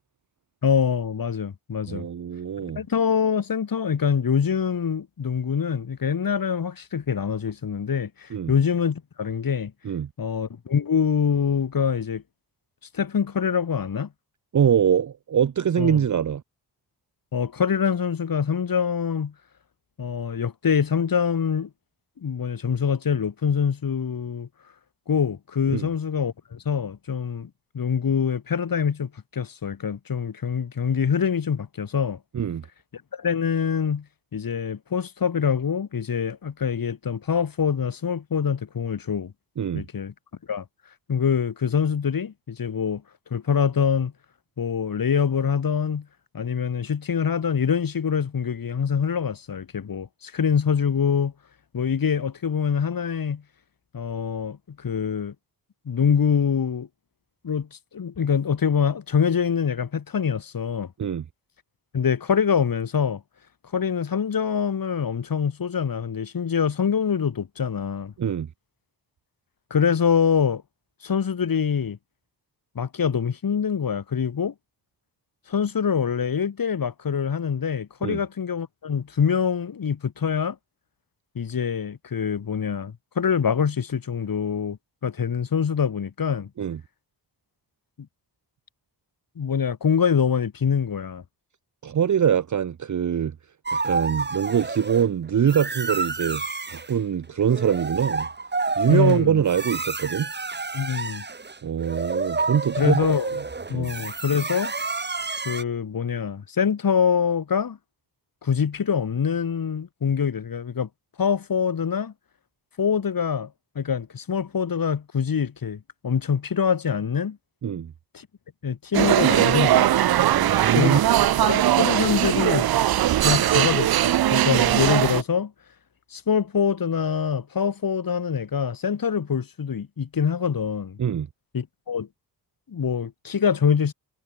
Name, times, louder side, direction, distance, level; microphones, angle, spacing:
voice 1, 0.6-2.1 2.7-9.7 10.2-12.2 12.9-14.1 15.8-16.0 17.3-19.3 20.0-21.7 22.2-24.5 25.1-32.2 33.1-34.0 34.3-39.3 39.7-40.1 40.5-40.6 41.1-43.0 43.3-44.1 44.6-46.1 46.3-51.3 51.7-53.4 53.9-55.3 55.8-56.9 57.4-60.9 61.9-63.2 63.7-68.1 69.7-70.6 71.0-72.0 72.7-74.5 75.5-80.6 81.3-84.8 85.0-86.5 89.4-91.2 98.9-99.4 100.7-101.2 102.8-103.3 103.7-104.7 105.4-107.8 108.4-110.9 111.2-112.1 112.8-113.5 113.7-117.4 118.1-118.3 118.6-119.9 120.7-121.0 121.4-122.7 123.1-125.5 126.1-131.0 131.5-132.1 132.7-133.9, left 7 dB, 55° left, 6.4 m, -24 dB
voice 2, 1.9-2.8 8.3-8.5 9.8-10.1 14.5-16.4 25.7-25.9 32.3-32.6 39.6-39.8 61.0-61.2 68.2-68.5 78.0-78.2 86.6-86.8 91.8-93.3 93.8-96.4 96.7-98.3 98.8-100.3 101.6-103.1 103.7-103.9 117.6-117.9 120.3-121.0 131.0-131.3, right 8 dB, 45° right, 0.9 m, -23 dB
sound 1, 93.7-95.1 95.5-96.9 97.4-105.6, right 4 dB, 25° right, 3.8 m, -29 dB
sound 2, 118.9-125.2, right 12 dB, 65° right, 0.5 m, -20 dB
wide cardioid pair, 180°, 41 cm